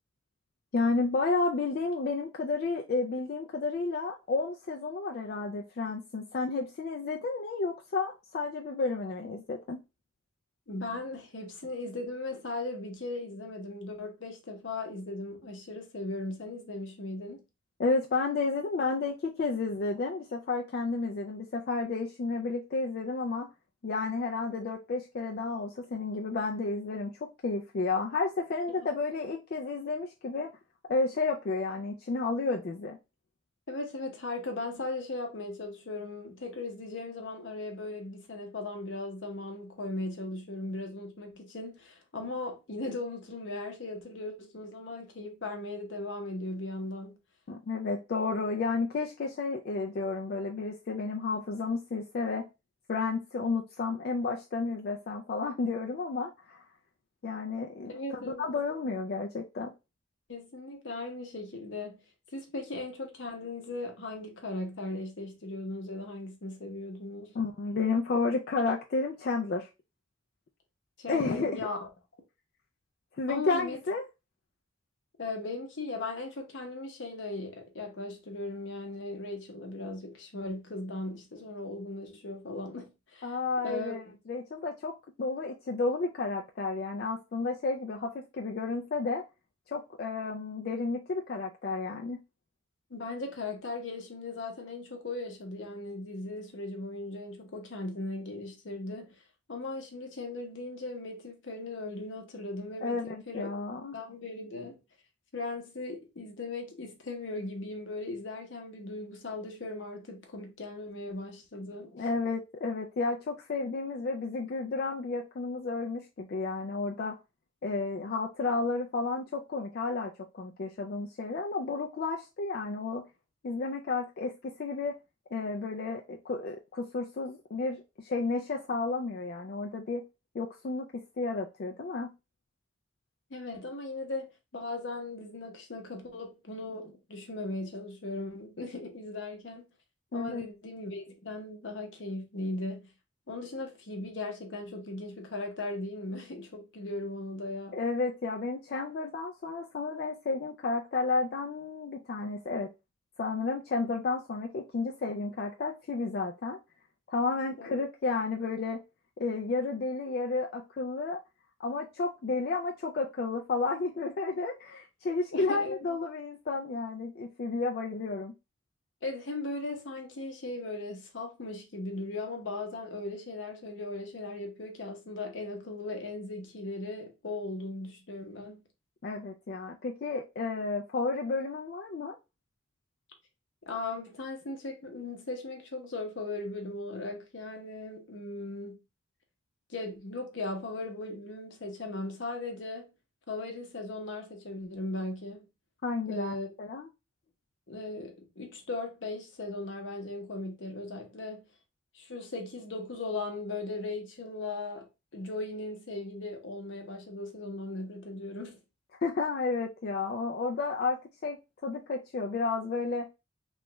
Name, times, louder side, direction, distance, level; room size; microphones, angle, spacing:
voice 1, 0.7-9.8 17.8-23.5 23.8-30.5 30.9-33.0 47.5-52.5 52.9-56.6 57.2-59.7 67.4-69.7 71.1-71.7 73.2-74.0 83.2-84.9 85.2-89.2 89.7-92.2 102.8-104.0 111.9-117.2 117.6-123.0 123.4-125.0 125.3-130.0 130.3-132.1 140.1-140.4 147.7-152.7 153.2-156.6 157.1-158.8 159.2-161.2 161.6-168.3 179.0-182.2 195.8-196.9 209.0-211.4 211.6-213.1, left 3 dB, 50° left, 0.3 m, -32 dB
voice 2, 10.7-17.4 28.7-28.8 33.7-47.2 57.9-58.4 60.3-62.0 62.3-67.4 71.0-71.9 73.3-73.8 75.2-83.4 83.6-84.0 92.9-99.2 99.5-103.5 103.9-104.8 105.3-112.0 133.3-134.3 134.5-139.7 140.1-142.9 143.3-147.8 157.6-157.8 165.3-165.8 169.0-178.6 183.7-188.8 189.7-192.9 193.3-195.5 196.1-196.5 197.7-201.4 201.9-208.6, left 2 dB, 75° left, 0.8 m, -38 dB
3.1 x 2.3 x 2.9 m
head